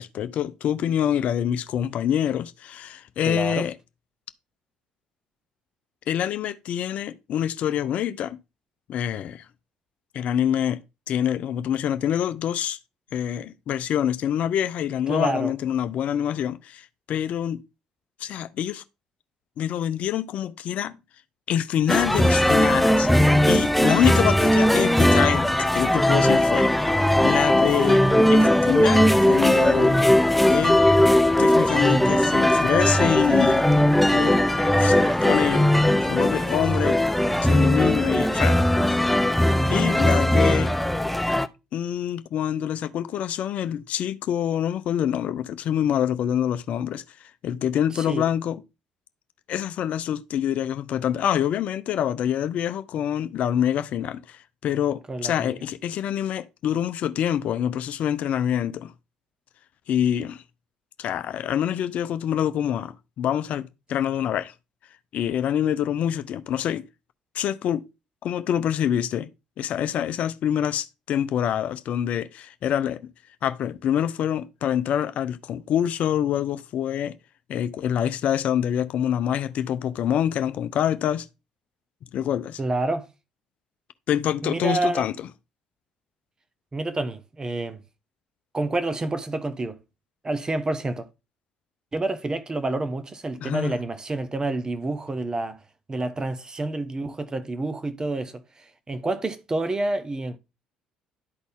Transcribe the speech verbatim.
respeto tu opinión y la de mis compañeros. Claro. Eh, el anime tiene una historia bonita. eh, el anime tiene, como tú mencionas, tiene dos, dos, eh, versiones. Tiene una vieja y la nueva también Claro. tiene una buena animación. Pero, o sea, ellos me lo vendieron como que era el final de los finales. Y la única batalla épica que yo te puedo decir fue la de el final de que técnicamente se enfurece y se pone, se vuelve hombre, se elimina y, o sea, y la que mm, cuando le sacó el corazón el chico, no me acuerdo el nombre porque soy muy malo recordando los nombres, el que tiene el pelo Sí. blanco. Esas fueron las dos que yo diría que fue importante. Ah, y obviamente la batalla del viejo con la hormiga final. Pero, o Con la sea, es hormiga. que, es que el anime duró mucho tiempo en el proceso de entrenamiento. Y, o sea, al menos yo estoy acostumbrado como a, vamos al grano de una vez. Y el anime duró mucho tiempo. No sé, no sé por cómo tú lo percibiste. Esa, esa- esas primeras temporadas donde era, le- ah, pr- primero fueron para entrar al concurso, luego fue eh, cu- en la isla esa donde había como una magia tipo Pokémon que eran con cartas. ¿Recuerdas? Claro. ¿Te impactó, te gustó Mira, tanto? mira, Tony, eh, concuerdo al cien por ciento contigo. Al cien por ciento. Yo me refería a que lo valoro mucho, es el tema de la Ah, animación, el tema del dibujo, de la, de la transición del dibujo tras dibujo y todo eso. En cuanto a historia y en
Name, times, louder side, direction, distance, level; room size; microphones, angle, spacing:
voice 1, 0.0-3.7 6.1-8.4 8.9-9.4 10.1-10.8 11.1-12.8 13.1-17.6 18.2-18.8 19.6-21.0 21.5-28.0 28.3-30.0 30.5-30.8 31.4-33.6 34.1-37.0 37.4-38.7 39.7-40.7 41.7-47.0 47.4-48.6 49.5-58.9 59.9-60.4 61.0-64.5 65.1-66.8 67.3-67.9 68.2-69.3 69.6-73.1 73.4-77.2 77.5-81.3 82.1-82.6 84.1-85.1 93.4-93.8, left 10 dB, 55° left, 0.6 m, -26 dB
voice 2, 3.3-3.7 15.1-15.5 47.9-48.3 55.1-55.5 82.6-83.1 84.4-85.0 86.7-87.8 88.5-89.8 90.2-91.1 91.9-95.6 95.9-100.4, right 2 dB, 25° right, 1.2 m, -28 dB
sound 1, 21.9-41.5, left 1 dB, 5° left, 0.6 m, -19 dB
11.5 x 4.1 x 3.6 m
hypercardioid pair, 55°, 3 cm